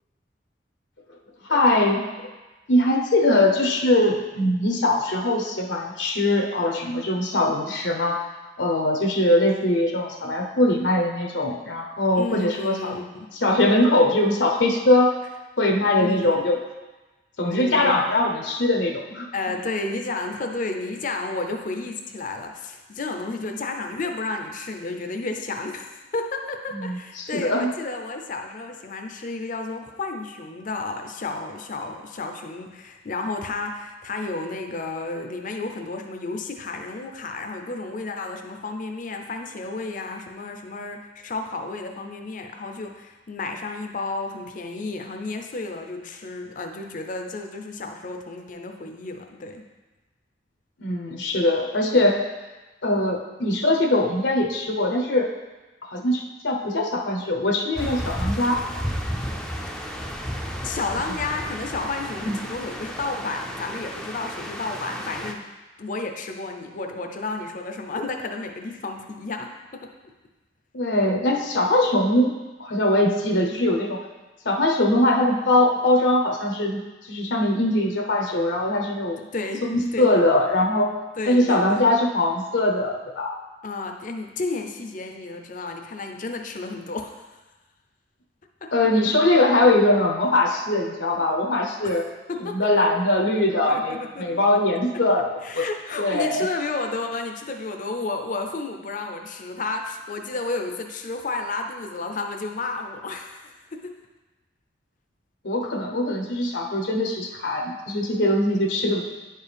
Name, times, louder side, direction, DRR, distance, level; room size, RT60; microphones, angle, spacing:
voice 1, 1.4-2.3 2.7-8.2 8.6-12.9 13.3-15.1 15.6-16.6 17.4-19.3 23.4-23.6 26.7-27.7 50.8-52.2 52.8-55.3 55.8-58.6 62.3-62.4 70.7-72.3 72.6-74.0 74.4-79.2 79.6-80.9 81.3-83.3 88.7-92.0 92.4-95.3 95.5-95.6 96.0-96.4 105.4-109.0, left 1 dB, 80° left, 1 dB, 0.9 m, -21 dB
voice 2, 12.1-13.3 16.0-16.4 17.5-17.9 19.3-49.6 60.6-65.4 65.8-69.9 79.2-79.7 79.9-80.1 81.2-81.9 83.6-87.3 88.6-88.7 91.2-91.3 92.3-92.8 93.7-93.8 94.1-94.3 95.4-104.0 108.9-109.0, left 3 dB, 45° left, 4 dB, 0.6 m, -32 dB
sound 1, 57.8-65.3, equal, 5° left, 0.5 m, -32 dB
10.0 x 4.6 x 3.5 m, 1.2 s
head